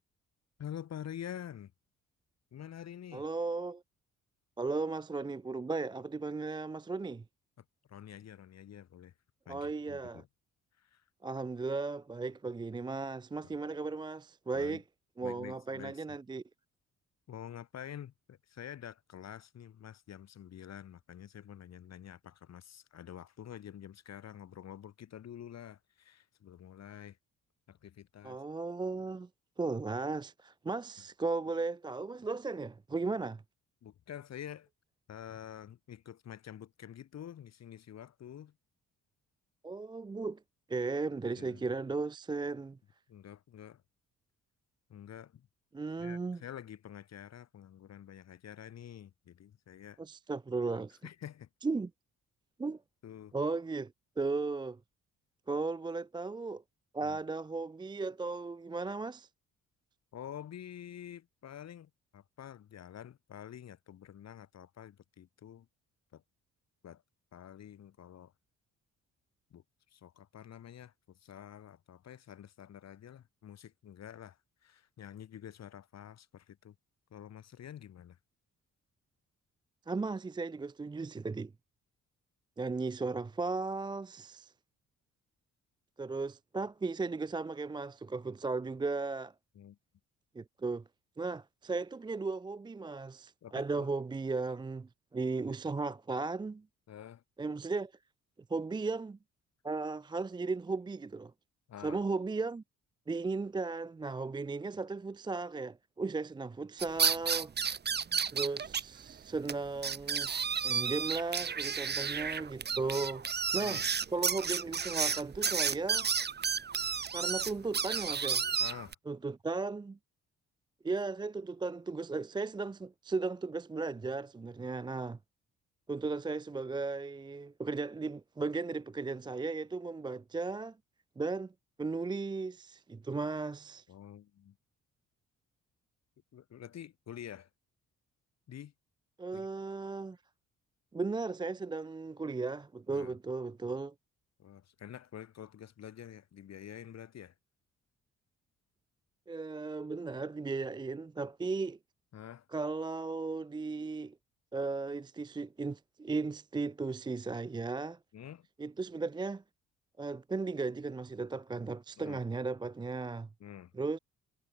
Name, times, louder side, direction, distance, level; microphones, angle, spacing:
voice 1, 0.6-1.7 2.5-3.2 7.6-9.1 9.5-10.3 10.8-11.0 14.5-14.8 15.2-16.0 17.3-27.2 27.7-28.4 33.8-34.7 35.1-38.5 41.4-41.6 43.1-43.8 44.9-45.5 46.0-50.0 51.0-51.5 53.0-53.3 57.0-57.2 60.1-65.7 66.1-66.2 66.8-67.0 67.3-68.3 69.5-69.6 69.9-76.8 77.1-78.2 89.6-89.8 93.4-93.9 96.9-97.2 101.7-102.0 113.6-113.8 118.6-119.0 133.9-134.6 136.3-137.5 138.5-138.7 139.3-139.5 142.9-143.1 144.4-147.3 152.1-152.5 158.1-158.5 162.0-162.2 163.4-163.7, left 10 dB, 60° left, 2.2 m, -48 dB
voice 2, 3.1-3.8 4.6-7.2 9.5-10.2 11.2-14.8 15.2-16.4 28.2-29.3 29.6-33.4 39.6-40.4 40.7-42.8 45.7-46.4 50.0-51.0 51.6-51.9 52.6-52.8 53.3-54.8 55.5-56.6 56.9-59.3 79.9-81.5 82.6-84.5 86.0-89.3 90.3-90.8 91.2-96.7 97.4-97.9 98.5-99.2 99.6-101.3 101.8-102.6 103.1-107.5 108.3-110.3 110.6-116.1 117.1-118.5 119.1-120.0 120.8-125.2 125.9-130.8 131.2-131.5 131.8-133.8 139.2-140.2 140.9-143.9 149.3-151.8 152.5-154.2 154.5-158.0 158.6-159.4 160.0-163.3 163.7-164.0, right 3 dB, 15° right, 0.4 m, -36 dB
sound 1, 106.8-108.8 109.1-109.2 109.5-109.6 109.8-118.9, right 6 dB, 35° right, 1.2 m, -32 dB
cardioid pair, 90°, 30 cm